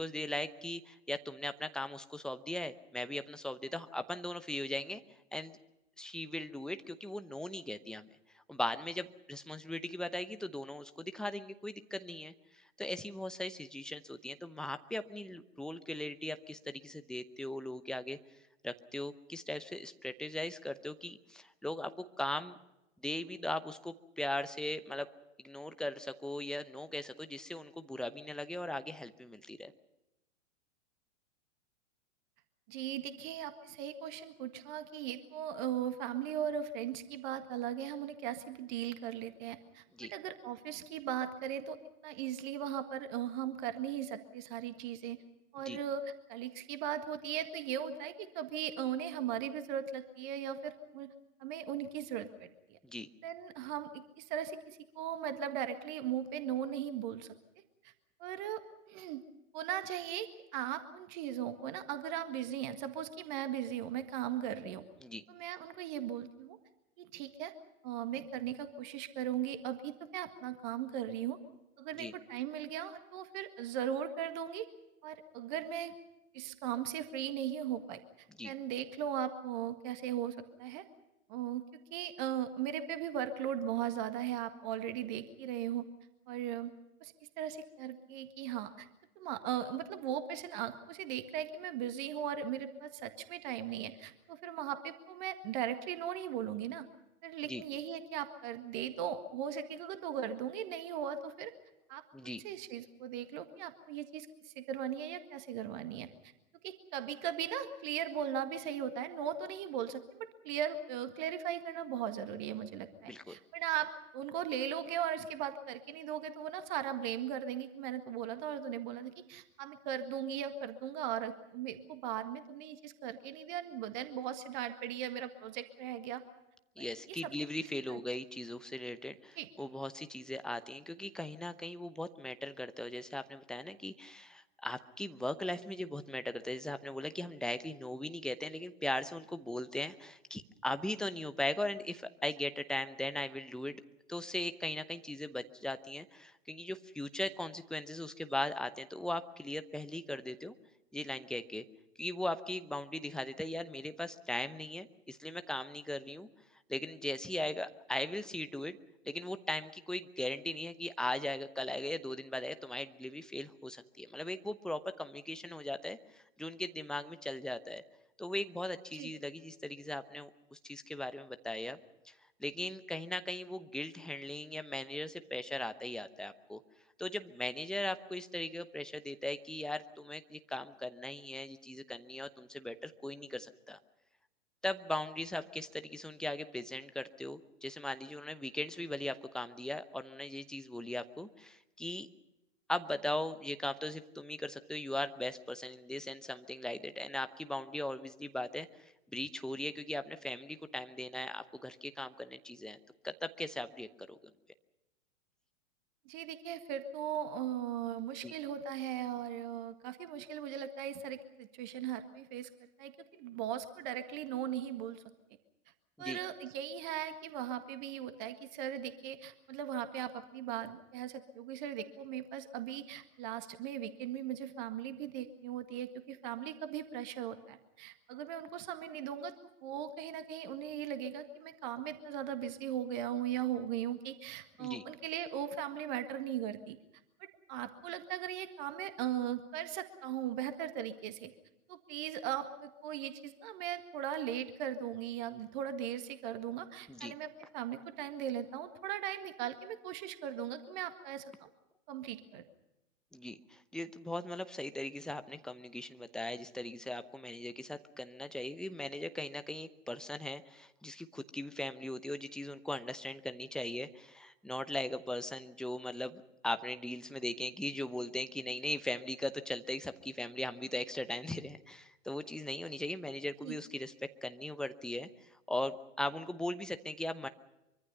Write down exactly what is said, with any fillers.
They like कि या तुमने अपना काम उसको सौंप दिया है, मैं भी अपना सौंप देता हूँ, अपन दोनों फ्री हो जाएंगे and she will do it, क्योंकि वो नो नहीं कहती हमें। और बाद में जब रिस्पॉन्सिबिलिटी की बात आएगी तो दोनों उसको दिखा देंगे, कोई दिक्कत नहीं है। तो ऐसी बहुत सारी सिचुएशंस होती हैं, तो वहां पे अपनी रोल क्लैरिटी आप किस तरीके से देते हो, लोगों के आगे रखते हो, किस टाइप से स्ट्रेटेजाइज करते हो कि लोग आपको काम दे भी तो आप उसको प्यार से मतलब इग्नोर कर सको या नो कह सको, जिससे उनको बुरा भी ना लगे और आगे हेल्प भी मिलती रहे। जी, देखिए आपने सही क्वेश्चन पूछा कि ये तो अ, फैमिली और फ्रेंड्स की बात अलग है, हम उन्हें कैसे भी डील कर लेते हैं। जी। बट अगर ऑफ़िस की बात करें तो इतना ईज़िली वहाँ पर अ, हम कर नहीं सकते सारी चीज़ें। और जी। कलीग्स की बात होती है तो ये होता है कि कभी अ, उन्हें हमारी भी ज़रूरत लगती है या फिर उन हमें उनकी ज़रूरत पड़ती है। जी। देन हम इ इस तरह से किसी को मतलब डायरेक्टली मुँह पे नो नहीं बोल सकते। पर होना चाहिए कि आप उन चीज़ों को ना, अगर आप बिज़ी हैं, सपोज़ कि मैं बिज़ी हूँ, मैं काम कर रही हूँ, जी। तो मैं उनको ये बोलती हूँ कि ठीक है, अ, मैं करने का कोशिश करूँगी, अभी तो मैं अपना काम कर रही हूँ, अगर मेरे जी। को टाइम मिल गया तो फिर ज़रूर कर दूँगी। और अगर मैं इस काम से फ्री नहीं हो पाई, जी। देन देख लो आप अ, कैसे हो सकता है। अ, क्योंकि अ, मेरे पे भी वर्कलोड बहुत ज़्यादा है, आप ऑलरेडी देख ही रहे हो। और बस इस तरह से करके कि हाँ, जब तुम अ, मतलब वो पर्सन आँखों से देख रहा है कि मैं बिज़ी हूँ और मेरे पास सच में टाइम नहीं है, तो फिर वहाँ पे तो मैं डायरेक्टली नो नहीं बोलूँगी ना। फिर जी। लेकिन यही है कि आप कर दे तो हो सकेगा तो कर दूँगी, नहीं हुआ तो फिर आप खुद जी। से इस चीज़ को देख लो कि आपको ये चीज़ किससे करवानी है या कैसे करवानी है। क्योंकि कभी-कभी ना क्लियर बोलना भी सही होता है, नो तो नहीं बोल सकते बट क्लियर अ, क्लेरिफ़ाई करना बहुत ज़रूरी है मुझे लगता है। बिल्कुल। वरना आप उनको ले लोगे और उसके बाद करके नहीं दोगे तो वो ना सारा ब्लेम कर देंगे कि मैंने तो बोला था और तूने बोला था कि हाँ मैं कर दूंगी या कर दूंगा, और मेरे को बाद में तुमने ये चीज़ करके नहीं दिया, देन बहुत सी डांट पड़ी है, मेरा प्रोजेक्ट रह गया। तो यस, ये कि सब डिलीवरी फेल हो गई चीज़ों से रिलेटेड, जी। वो बहुत सी चीज़ें आती हैं, क्योंकि कहीं न कहीं वो बहुत मैटर करता है। जैसे आपने बताया ना कि आपकी वर्क लाइफ में ये बहुत मैटर करता है। जैसे आपने बोला कि हम डायरेक्टली नो भी नहीं कहते हैं, लेकिन प्यार से उनको बोलते हैं कि अभी तो नहीं हो पाएगा, and if I get a time then I will do it. तो उससे एक कहीं न कहीं चीज़ें बच जाती हैं, क्योंकि जो फ्यूचर कॉन्सिक्वेंसेज़ उसके बाद आते हैं, तो वो आप क्लियर पहले ही कर देते हो, ये लाइन कह के। क्योंकि वो आपकी एक बाउंड्री दिखा देता है, यार मेरे पास टाइम नहीं है, इसलिए मैं काम नहीं कर रही हूँ, लेकिन जैसे ही आएगा I will see to it. लेकिन वो टाइम की कोई गारंटी नहीं है कि आज आएगा, कल आएगा या दो दिन बाद आएगा, तुम्हारी डिलीवरी फेल हो सकती है। मतलब एक वो प्रॉपर कम्युनिकेशन हो जाता है, जो उनके दिमाग में चल जाता है। तो वो एक बहुत अच्छी जी। चीज़ लगी जिस तरीके से आपने उस चीज़ के बारे में बताया। लेकिन कहीं न कहीं वो गिल्ट हैंडलिंग या मैनेजर से प्रेशर आता ही आता है आपको। तो जब मैनेजर आपको इस तरीके का प्रेशर देता है कि यार तुम्हें ये काम करना ही है, ये चीज़ें करनी है और तुमसे बेटर कोई नहीं कर सकता, तब बाउंड्रीज आप किस तरीके से उनके आगे प्रेजेंट करते हो? जैसे मान लीजिए उन्होंने वीकेंड्स भी भले ही आपको काम दिया और उन्होंने ये चीज़ बोली आपको कि अब बताओ ये काम तो सिर्फ तुम ही कर सकते हो, you are best person in this and something like that, and आपकी बाउंड्री ऑब्वियसली बात है ब्रीच हो रही है, क्योंकि आपने फैमिली को टाइम देना है, आपको घर के काम करने चीजें हैं, तो क- तब कैसे आप रिएक्ट करोगे उन पे? जी, देखिए फिर तो अ, जी। मुश्किल होता है और काफ़ी मुश्किल मुझे लगता है, इस तरह की सिचुएशन हर कोई फेस करता है क्योंकि बॉस को डायरेक्टली नो नहीं बोल सकते। पर जी। यही है कि वहाँ पे भी ये होता है कि सर देखिए, मतलब वहाँ पे आप अपनी बात कह सकते हो कि सर देखो मेरे पास अभी लास्ट में वीकेंड में मुझे फैमिली भी देखनी होती है, क्योंकि फैमिली का भी प्रेशर होता है। अगर मैं उनको समय नहीं दूंगा तो वो कहीं ना कहीं उन्हें ये लगेगा कि मैं काम में इतना ज़्यादा बिजी हो गया हूँ या हो गई हूँ कि अ, जी। उनके लिए वो फैमिली मैटर नहीं करती। बट आपको लगता है अगर ये काम मैं अ, कर सकता हूँ बेहतर तरीके से, तो प्लीज़ आप मेरे को ये चीज़ ना, मैं थोड़ा लेट कर दूँगी या थोड़ा देर से कर दूँगा। जी। पहले मैं अपनी फैमिली को टाइम दे लेता हूँ, थोड़ा टाइम निकाल के मैं कोशिश कर दूँगा कि मैं आपका ऐसा काम कंप्लीट कर दूँ। जी। ये तो बहुत मतलब सही तरीके से आपने कम्युनिकेशन बताया, जिस तरीके से आपको मैनेजर के साथ करना चाहिए, कि मैनेजर कहीं न कहीं एक पर्सन है, जिसकी खुद की भी फैमिली होती है और ये चीज़ उनको अंडरस्टैंड करनी चाहिए। नॉट लाइक अ पर्सन जो मतलब आपने डील्स में देखे हैं कि जो बोलते हैं कि नहीं नहीं फैमिली का तो चलता ही, सबकी फैमिली, हम भी तो एक्स्ट्रा टाइम दे रहे हैं। तो वो चीज़ नहीं होनी चाहिए, मैनेजर को भी जी। उसकी रिस्पेक्ट करनी पड़ती है। और आप उनको बोल भी सकते हैं कि आप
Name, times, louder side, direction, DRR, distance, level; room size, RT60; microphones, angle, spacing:
voice 1, 0.0-5.0 5.3-5.6 6.0-8.1 8.3-18.2 18.6-21.9 22.2-22.6 23.0-25.1 25.4-29.7 39.9-40.1 45.6-45.8 52.8-53.1 65.0-65.2 72.0-72.1 78.4-78.5 97.5-97.6 102.1-102.4 113.1-113.4 126.8-143.8 144.1-150.5 150.9-151.6 152.0-156.3 156.7-158.8 159.0-167.8 168.2-171.8 172.0-176.6 177.0-183.8 184.6-192.1 192.7-202.8 203.0-204.2 208.2-208.3 216.0-216.2 234.6-234.8 246.9-247.1 253.1-277.3, left 1 dB, ahead, 9 dB, 0.8 m, -39 dB
voice 2, 32.7-39.8 40.1-41.8 42.0-45.2 45.5-51.1 51.4-52.8 53.2-57.3 57.8-57.9 58.2-58.6 58.9-59.2 59.5-64.8 65.3-66.6 67.0-67.5 67.8-71.4 71.8-74.7 75.0-75.9 76.3-80.9 81.3-81.6 81.9-85.9 86.3-86.7 87.0-88.9 89.2-96.9 97.2-101.5 101.9-102.0 102.4-106.1 106.6-126.2 126.8-127.3 127.9-128.0 129.4-129.5 168.9-169.1 206.1-212.5 212.8-215.0 216.0-229.3 229.6-236.8 237.2-241.3 241.7-251.5 251.9-252.4 273.4-273.6, right 10 dB, 40° right, 9 dB, 1.8 m, -38 dB
25.0 x 24.0 x 5.6 m, 0.94 s
figure-of-eight pair, 110°, 37 cm